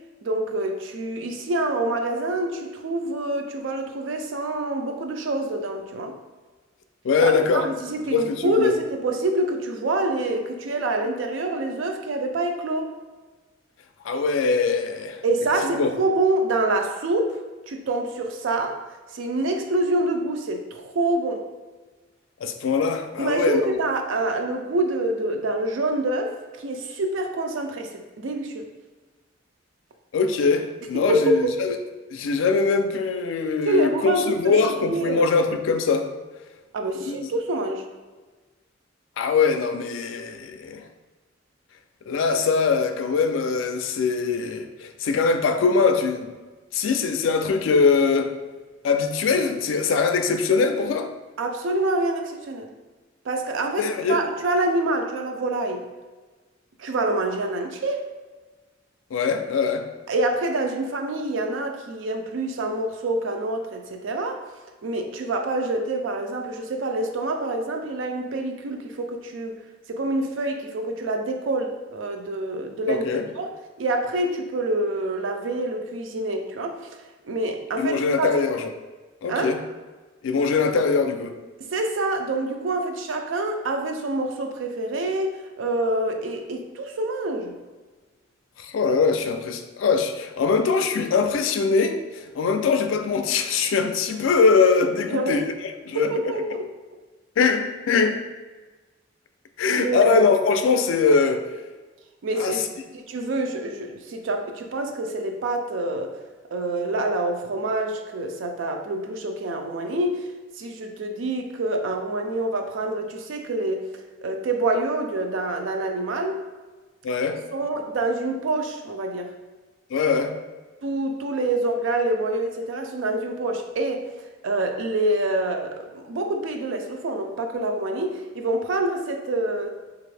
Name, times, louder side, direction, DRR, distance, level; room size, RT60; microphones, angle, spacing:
voice 1, 0.2-6.1 7.2-12.9 15.2-17.3 17.7-18.8 19.1-21.4 23.2-28.7 30.9-31.5 33.6-35.3 36.7-37.8 51.4-52.7 53.3-55.8 56.8-58.0 60.1-64.4 64.8-69.6 69.9-73.5 73.8-76.8 77.2-78.4 79.3-79.5 81.6-85.3 85.6-87.5 95.1-95.4 95.9-96.6 99.7-100.3 102.2-102.7 102.9-106.1 106.5-110.2 110.6-113.8 114.2-116.4 117.3-119.3 120.8-124.0 124.4-129.7, right 2 dB, 75° right, 5 dB, 0.4 m, -26 dB
voice 2, 7.0-7.7 8.1-8.7 14.0-15.2 15.8-15.9 22.4-23.7 30.1-31.8 32.1-36.1 36.9-37.3 39.2-40.8 42.1-46.3 46.7-48.3 48.8-51.1 53.8-54.2 59.1-59.9 72.9-73.2 77.8-78.7 79.2-79.6 80.2-81.3 88.6-96.4 97.4-98.2 99.6-101.4 102.4-102.7 117.0-117.4 119.9-120.3, left 4 dB, 80° left, 7 dB, 0.3 m, -22 dB
3.3 x 2.4 x 3.2 m, 1.3 s
head